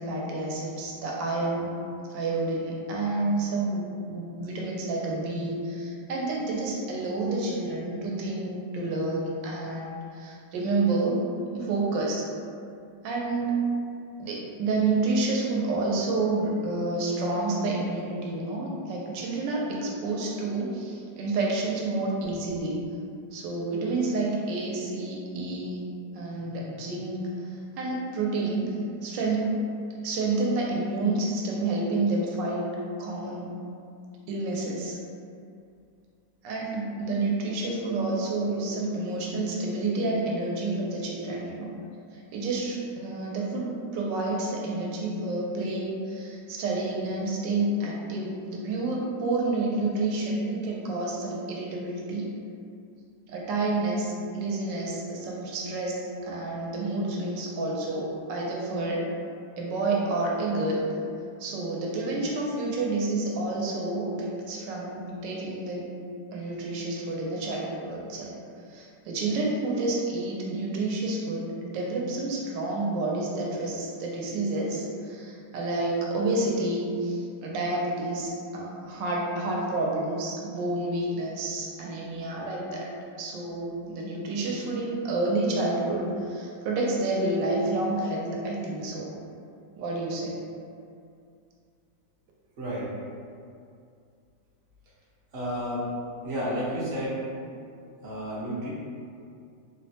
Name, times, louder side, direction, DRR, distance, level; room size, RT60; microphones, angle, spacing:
voice 1, 0.0-1.7 2.1-11.3 11.5-12.3 13.0-13.6 14.2-22.8 23.3-25.8 26.1-28.8 29.0-29.5 30.0-32.7 33.0-33.5 34.3-35.0 36.4-41.7 42.1-52.3 53.3-59.1 59.6-60.9 61.4-65.9 66.3-68.3 68.7-82.9 83.2-89.1 89.8-90.4, right 2 dB, 90° right, -2 dB, 1.3 m, -29 dB
voice 2, 92.6-92.9 95.3-95.9 96.2-97.2 98.0-98.7, equal, 55° right, -8 dB, 0.7 m, -31 dB
3.1 x 2.1 x 2.7 m, 2.4 s
omnidirectional pair, 1.9 m